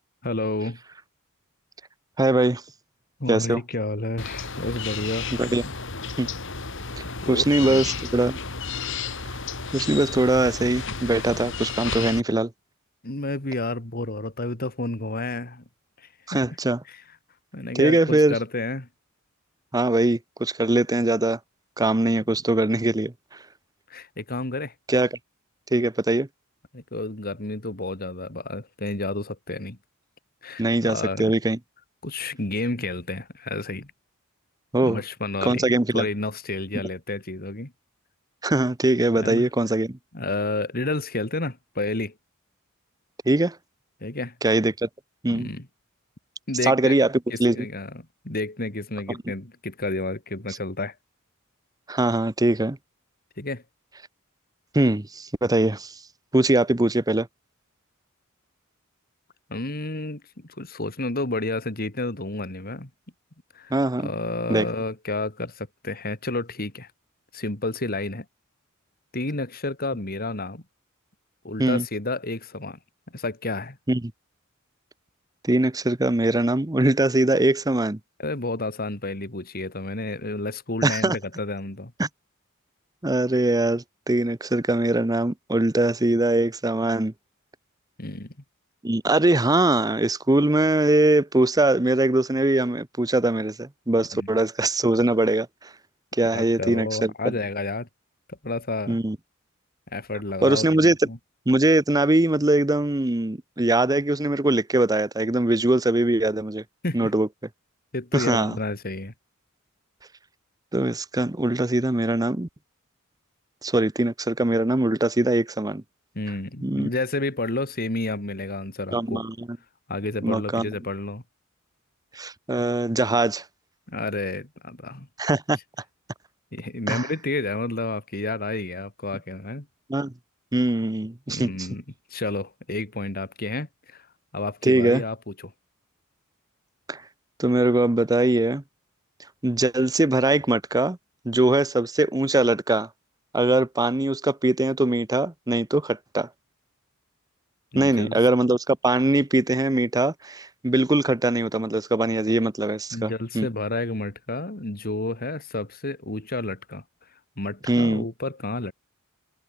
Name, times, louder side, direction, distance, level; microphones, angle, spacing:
voice 1, 0.2-0.8 3.2-5.3 5.6-5.7 7.2-7.8 13.0-15.6 16.0-16.6 16.9-17.0 17.5-18.9 23.9-24.7 26.7-29.8 30.4-31.3 32.0-33.9 34.8-37.7 39.2-39.4 40.1-42.1 44.0-44.3 45.3-45.7 46.5-47.0 47.3-50.9 53.4-53.6 59.5-62.9 63.5-63.7 64.0-66.9 67.3-68.2 69.1-70.6 71.4-72.8 73.1-73.8 78.2-81.9 88.0-88.3 94.1-94.3 96.3-97.9 98.3-99.0 99.9-101.2 106.8-107.1 107.9-109.1 116.1-119.2 119.9-121.2 123.9-125.1 126.5-129.7 131.3-131.8 132.1-134.1 134.3-135.2 135.4-135.5 147.7-148.2 152.9-156.8 157.4-158.7, left 2 dB, 45° left, 3.1 m, -30 dB
voice 2, 2.2-2.6 3.3-3.6 5.4-5.6 6.2-6.3 7.3-8.4 9.7-12.5 16.3-16.8 17.7-18.4 19.7-21.4 21.8-23.1 24.9-25.1 25.7-26.3 30.6-31.6 34.7-35.0 35.4-36.0 38.4-40.0 43.3-43.6 44.4-44.9 45.2-45.5 46.6-47.1 47.4-47.7 49.1-49.2 51.9-52.8 54.7-55.9 56.3-57.3 63.7-64.1 64.5-64.7 71.6-71.8 73.9-74.0 75.4-78.0 80.8-81.2 82.0-82.1 83.0-87.1 88.8-95.5 96.1-97.1 98.9-99.2 100.4-101.1 101.5-106.6 106.9-107.3 108.1-108.6 110.7-112.5 113.6-115.8 116.6-116.9 118.9-119.5 120.2-120.6 122.1-123.4 125.2-125.6 126.9-127.1 129.9-130.1 130.5-131.7 134.6-135.0 136.9-137.0 137.4-138.6 139.4-141.0 141.2-142.9 143.3-146.3 147.7-153.5 157.7-158.0, right 2 dB, 20° right, 0.9 m, -22 dB
sound 1, 4.2-12.2, left 5 dB, 65° left, 5.1 m, -32 dB
head